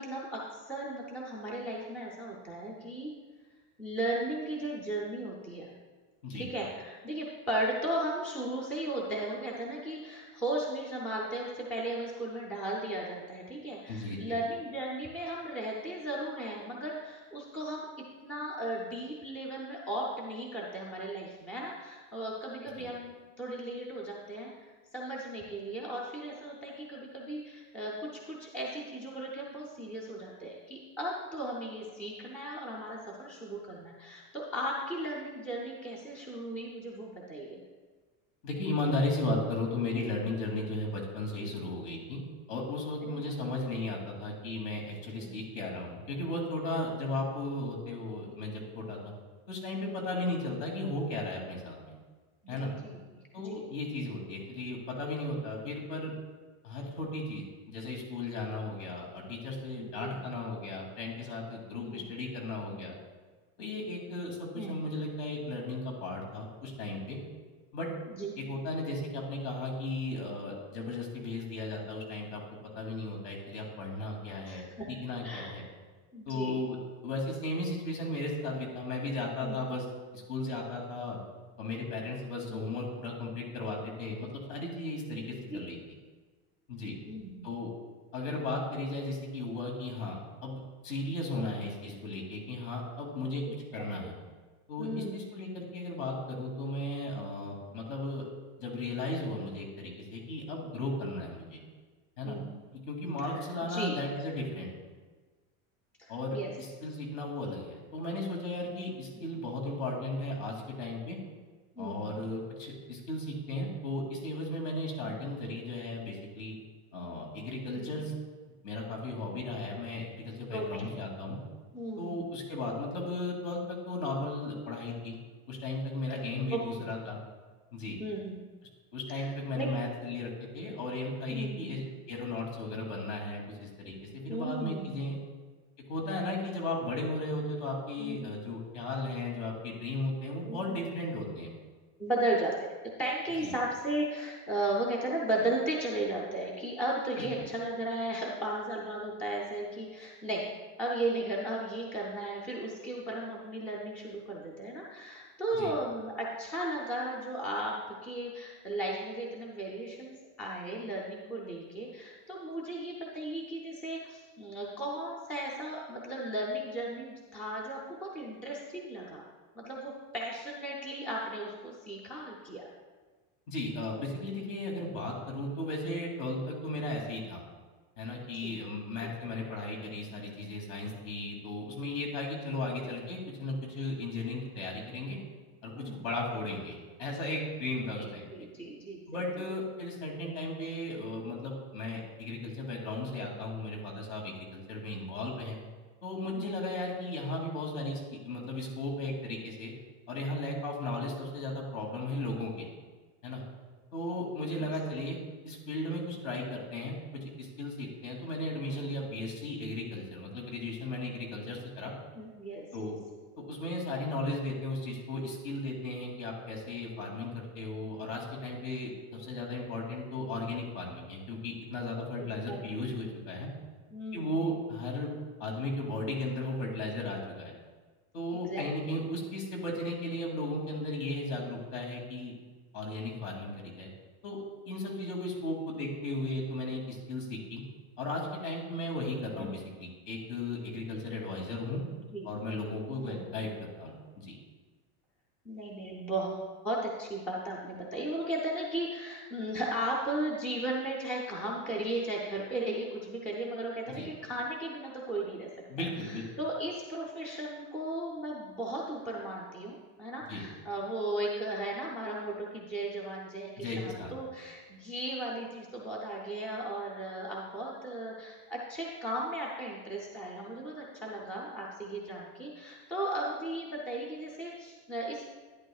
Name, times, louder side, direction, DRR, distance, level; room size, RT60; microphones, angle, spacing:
voice 1, 0.0-3.1 3.8-5.7 6.3-17.9 18.2-24.7 24.9-37.6 43.1-43.2 45.2-45.4 52.4-53.0 53.4-53.6 59.8-60.2 61.8-62.1 62.7-62.9 64.5-64.8 68.1-68.3 74.5-74.9 75.2-75.5 76.1-76.6 79.4-79.6 82.5-82.7 85.3-85.6 87.0-87.5 91.3-91.5 93.7-93.8 94.8-95.2 102.2-102.4 103.7-104.0 106.0-106.5 109.2-109.3 111.8-112.1 115.0-115.2 117.7-117.9 120.5-120.7 121.7-122.2 126.5-126.8 128.0-128.4 129.1-129.3 129.5-129.7 131.3-131.7 134.3-135.0 138.0-138.3 140.5-140.8 142.0-142.7 143.0-150.5 150.8-157.8 158.0-169.2 169.5-172.7 178.3-178.5 178.9-179.1 182.8-182.9 185.7-186.0 188.0-189.2 189.5-189.6 196.3-196.6 204.6-204.7 212.1-212.9 222.2-222.8 223.9-224.5 228.5-228.7 239.4-239.6 241.9-242.3 243.0-243.3 245.4-255.5 256.0-275.2, right 1 dB, 5° left, -3 dB, 0.4 m, -36 dB
voice 2, 13.9-14.3 22.8-22.9 38.4-42.2 42.5-49.1 49.5-51.9 52.5-52.7 53.3-56.2 56.6-62.9 63.6-67.2 67.7-67.9 68.4-72.4 72.7-75.6 76.3-76.8 77.0-79.8 80.1-81.2 81.6-85.8 86.7-87.0 87.4-87.7 88.1-93.4 93.7-94.1 94.7-98.3 98.6-101.6 102.2-102.4 102.9-104.7 106.1-111.2 111.8-116.6 116.9-118.1 118.6-121.4 122.0-125.2 125.5-127.2 127.7-128.0 128.9-135.2 135.9-141.5 143.4-143.5 147.2-147.4 155.5-155.7 173.5-177.4 178.0-185.2 185.6-188.3 189.1-195.6 196.0-199.7 200.1-202.7 203.2-203.4 203.9-205.2 205.4-211.9 212.7-213.0 213.4-223.5 224.1-225.1 225.4-227.5 228.1-232.3 232.7-233.9 234.2-237.6 238.0-241.8 242.2-244.4 253.9-254.1 255.7-256.2 260.3-260.4 263.6-264.1, left 2 dB, 70° left, 1 dB, 2.6 m, -36 dB
11.5 x 10.5 x 2.3 m, 1.3 s
supercardioid pair, 180°, 42 cm